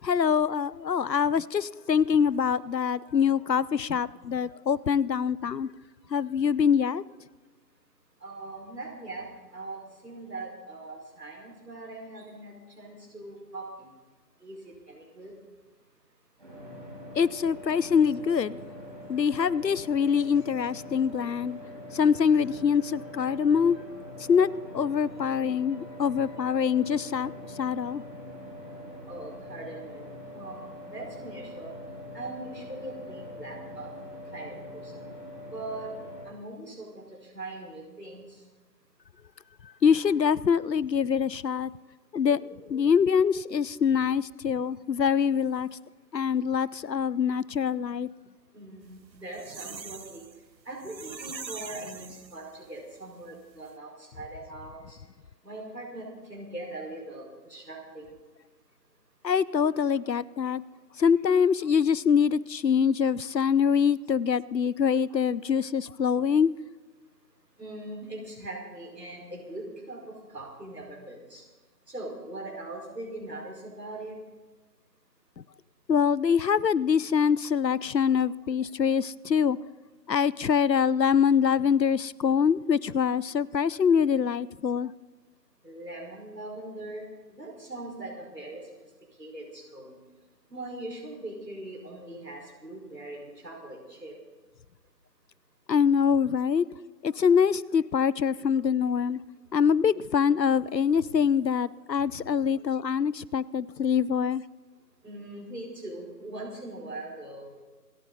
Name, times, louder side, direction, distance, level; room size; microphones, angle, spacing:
voice 1, 0.0-5.7 6.1-7.0 17.2-18.6 19.1-21.6 21.9-23.8 24.3-27.3 27.6-28.0 39.8-41.7 42.1-45.7 46.1-48.1 59.2-60.6 61.0-66.5 75.9-79.6 80.1-84.9 95.7-96.7 97.0-99.2 99.5-104.4, left 7 dB, 80° left, 0.7 m, -24 dB
voice 2, 8.2-9.3 9.5-13.9 14.4-15.3 29.1-30.1 30.3-31.7 32.1-33.9 34.3-34.9 35.5-35.9 36.2-38.4 48.5-50.2 50.7-55.0 55.4-58.1 67.6-71.4 71.9-74.2 85.6-88.6 89.2-90.0 90.5-94.1 102.1-102.2 105.0-107.7, right 2 dB, 70° right, 5.2 m, -41 dB
sound 1, 16.4-36.2, left 1 dB, 30° right, 5.7 m, -43 dB
sound 2, 48.9-52.8 53.2-53.3 53.5-53.7, right 5 dB, 85° right, 1.0 m, -42 dB
27.5 x 9.2 x 4.1 m
figure-of-eight pair, 180°, 50 cm